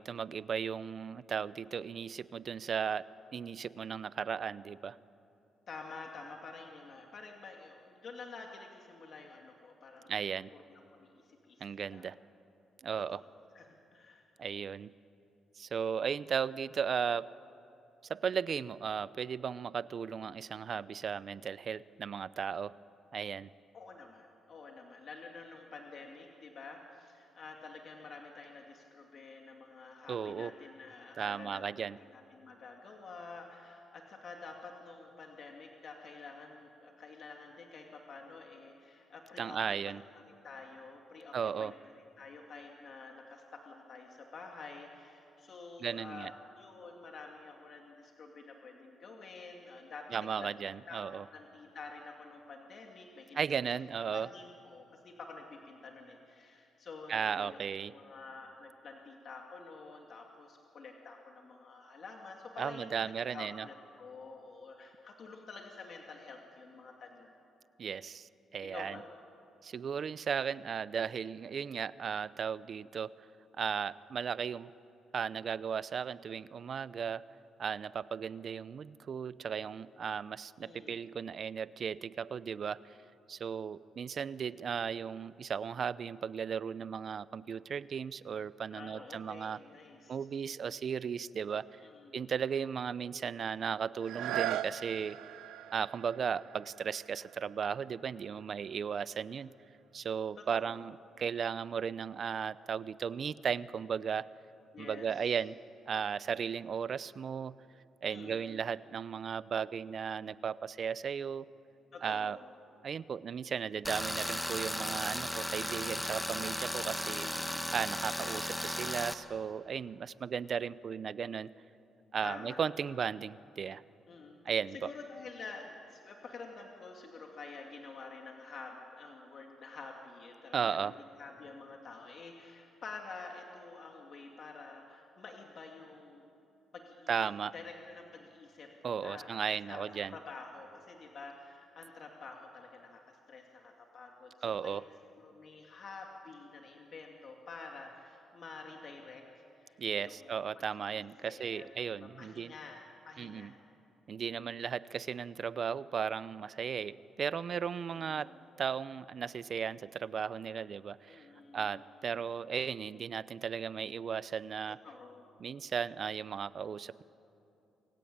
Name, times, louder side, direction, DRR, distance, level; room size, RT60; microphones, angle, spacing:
voice 1, 0.0-5.0 10.1-10.5 11.6-12.2 12.8-13.2 14.4-14.9 15.6-17.3 18.1-22.7 23.1-23.5 30.1-30.5 31.2-32.0 39.4-40.0 41.3-41.7 45.8-46.3 50.1-51.2 53.3-54.3 57.1-57.9 62.6-63.7 67.8-69.0 69.6-73.1 73.6-74.7 75.1-77.2 77.6-83.0 83.3-89.6 90.1-91.8 92.1-95.2 95.7-99.5 99.9-104.3 104.8-105.6 105.9-107.6 108.0-111.5 112.0-112.4 112.8-117.3 117.7-121.5 122.1-123.8 124.4-124.9 130.5-130.9 137.1-137.5 138.8-140.1 144.4-144.8 149.8-152.5 153.2-153.5 154.1-161.2 161.5-164.8 165.4-167.0, right 7 dB, 50° right, 17 dB, 0.7 m, -36 dB
voice 2, 5.7-10.1 10.5-12.1 13.1-13.3 13.5-14.3 23.7-39.6 40.2-41.7 42.2-50.5 50.9-53.4 54.1-57.6 57.9-67.3 68.7-69.0 80.6-81.0 88.7-90.6 91.8-92.2 100.4-100.8 104.7-105.4 108.1-108.6 111.9-112.5 117.0-117.6 122.2-122.6 124.1-124.4 124.7-136.3 136.7-137.1 137.5-138.7 139.0-144.8 145.2-150.3 150.9-153.6 154.2-154.6 157.8-158.3 161.1-161.8 164.8-165.3, left 4 dB, 50° left, 1 dB, 2.7 m, -49 dB
sound 1, 94.0-99.6 100.2-100.3, right 12 dB, 85° right, 0.7 m, -41 dB
Tools, 113.8-119.1, left 1 dB, 10° left, 1.7 m, -36 dB
29.0 x 23.0 x 8.8 m, 2.7 s
cardioid pair, 90°, 0 cm